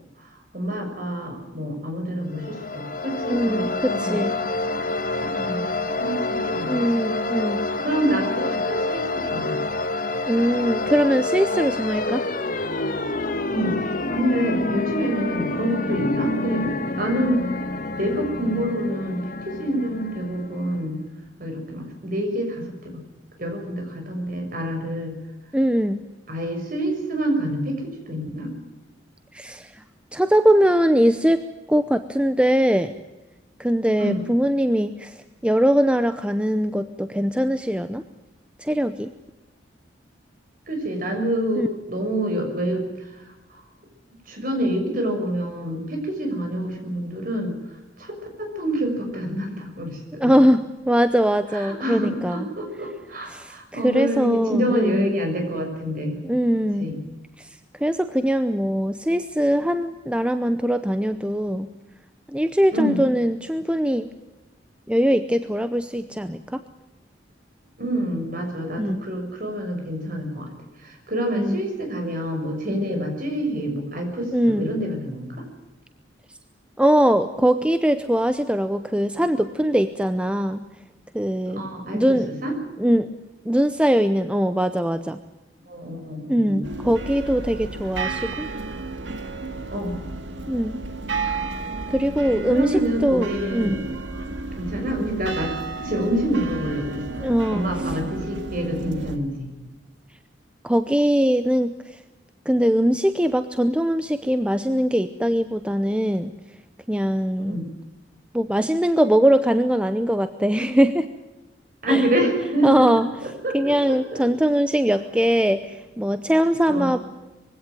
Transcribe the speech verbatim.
엄마 아빠 뭐 아무 데나 보내줄 수 없어. 음, 그치. 음, 음. 그럼 나도 스위스. 음, 그러면 스위스로 정할까? 음, 근데 요즘에는 그런 것도 있나? 네. 나는 내가 본 거로는 패키지 있는 대부분 이렇게 막 네 개, 다섯 개 막 여러 군데 가던데 나라를 음. 아예 스위스만 가는 패키지도 있나? 찾아보면 있을 것 같은데, 근데 응. 부모님이 여러 나라 가는 것도 괜찮으시려나? 체력이? 그지? 응, 나는 너무 여- 왜 주변에 얘기 들어보면 패키지 다녀오신 분들은 차 탔던 기억밖에 안 난다고 그러시더라고. 아, 맞아, 맞아. 그러니까. 어, 그러면 이게 그래서, 진정한 여행이 안 음, 될 것 같은데. 음. 그치? 그래서 그냥 뭐 스위스 한 나라만 돌아다녀도 한 일주일 응, 정도는 충분히 여유 있게 돌아볼 수 있지 않을까? 응, 맞아. 나도 음, 그, 그러면은 괜찮을 것 같아. 그러면 음, 스위스 가면 뭐 제네바, 쥐리히, 뭐 알프스 뭐 이런 데 음. 가는 건가? 어, 거기를 좋아하시더라고. 그 산 높은 데 있잖아. 그 어, 눈, 알프스산? 음, 눈 쌓여 있는, 어, 맞아, 맞아. 어, 어, 음, 거기도 되게 좋아하시고, 어, 어. 어. 음, 그리고 그러면은 음식도, 음, 거기는 괜찮아? 우리 나, 나 지금 음식 물어보려고 했어. 어, 엄마 아빠가 드시기에도 괜찮은지. 거기는 근데 음식이 막 전통 음식이 맛있는 게 있다기보다는 그냥 응. 뭐 맛있는 거 먹으러 가는 건 아닌 것 같아. 아, 그래? 어, 그냥 전통 음식 몇 개 뭐 체험 삼아 어.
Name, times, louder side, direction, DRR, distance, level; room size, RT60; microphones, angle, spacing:
voice 1, 0.2-4.2 4.7-4.8 5.2-6.8 7.6-9.6 13.5-21.0 21.4-23.0 23.4-25.1 26.3-28.5 34.0-34.2 40.7-43.3 44.3-47.5 48.0-50.3 51.5-56.2 56.8-57.0 62.7-63.0 67.8-70.5 70.8-75.3 81.5-82.0 82.4-82.6 85.7-86.6 89.7-90.0 92.5-93.8 94.6-95.5 95.8-99.5 107.5-107.6 111.8-112.9 113.2-114.2 116.7-116.9, equal, 50° right, 3 dB, 6.5 m, -27 dB
sound 1, 2.3-20.9, left 2 dB, 45° left, 1.8 m, -27 dB
voice 2, 3.3-4.4 6.6-7.7 10.3-12.2 25.5-26.0 29.3-29.8 30.1-31.4 31.7-32.9 33.6-38.0 38.6-39.1 41.6-41.7 50.2-52.5 53.3-55.1 56.2-56.9 57.4-57.5 57.8-61.7 62.3-64.1 64.9-66.6 68.8-69.0 71.3-71.6 74.3-74.7 76.8-80.6 81.1-81.6 81.9-82.3 82.8-83.1 83.4-85.2 86.3-88.5 90.5-90.8 91.9-93.8 97.2-97.6 100.6-102.0 102.5-106.3 106.9-107.6 108.3-111.1 111.9-112.1 112.6-113.1 113.5-117.0, equal, 5° right, 10 dB, 0.7 m, -21 dB
sound 2, 86.6-99.2, right 3 dB, 80° right, 2.0 m, -32 dB
22.5 x 16.5 x 9.1 m, 1.0 s
head